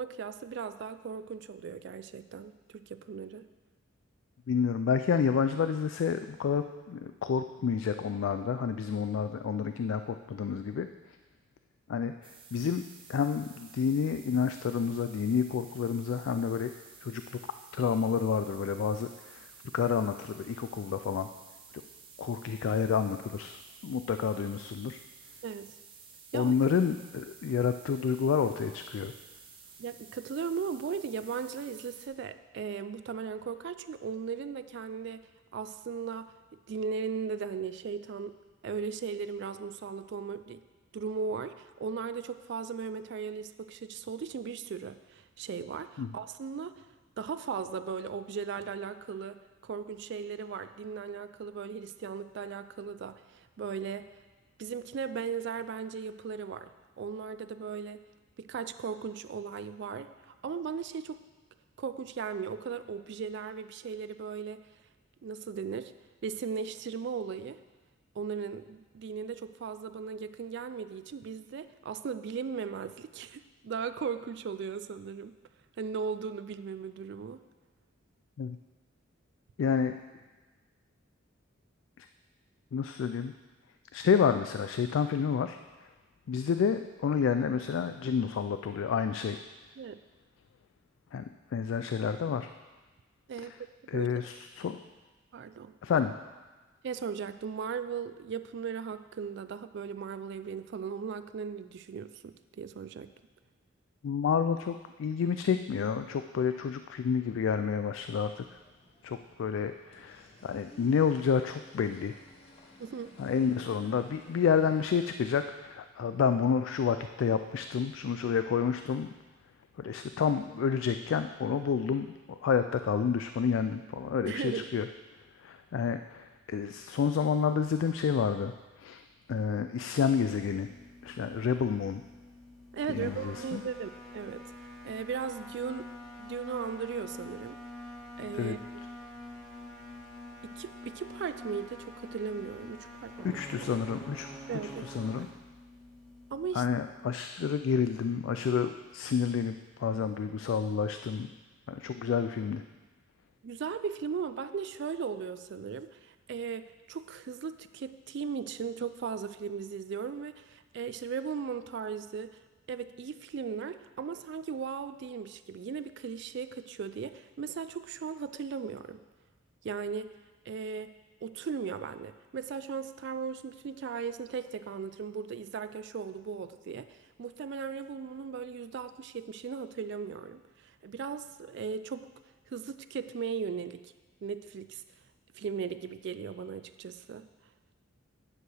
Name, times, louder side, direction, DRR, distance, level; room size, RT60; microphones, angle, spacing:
voice 1, 0.0-3.5 25.4-25.7 26.3-26.5 29.8-35.2 35.5-36.3 36.7-38.4 38.6-40.6 40.9-46.9 47.2-54.1 54.6-56.7 57.0-58.0 58.4-61.2 61.8-64.6 65.2-65.9 66.2-67.6 68.2-75.3 75.8-77.4 89.8-90.0 93.3-93.5 93.9-94.1 95.3-95.7 96.8-103.1 112.8-113.1 124.2-124.7 132.7-134.4 134.8-135.9 136.2-137.6 138.2-138.6 140.4-143.3 143.6-143.7 144.5-144.8 145.1-145.3 146.3-146.7 153.4-162.3 162.7-169.0 169.6-170.1 170.5-170.9 171.2-182.1 182.5-183.9 184.2-184.8 185.3-187.3, right 6 dB, 60° right, 12 dB, 0.3 m, -37 dB
voice 2, 4.5-10.9 11.9-16.7 17.0-17.4 17.7-19.5 19.7-21.3 22.2-25.0 26.3-29.1 46.0-46.1 78.4-78.6 79.6-80.0 82.7-83.3 83.9-85.6 86.3-89.4 91.1-92.5 93.9-94.8 95.8-96.1 104.0-108.6 109.0-112.2 113.2-119.1 119.8-124.9 125.4-128.5 128.8-129.0 129.3-130.7 131.0-132.0 132.9-133.6 138.3-138.6 143.2-144.3 144.8-145.3 146.5-151.3 151.7-152.6, left 6 dB, 70° left, 9 dB, 0.3 m, -29 dB
sound 1, 12.2-32.1, right 6 dB, 25° right, 0.8 m, -53 dB
sound 2, 107.9-114.8, left 1 dB, 30° left, 1.0 m, -55 dB
sound 3, 130.1-147.3, left 1 dB, 5° left, 1.4 m, -47 dB
9.7 x 4.8 x 6.2 m, 1.3 s
head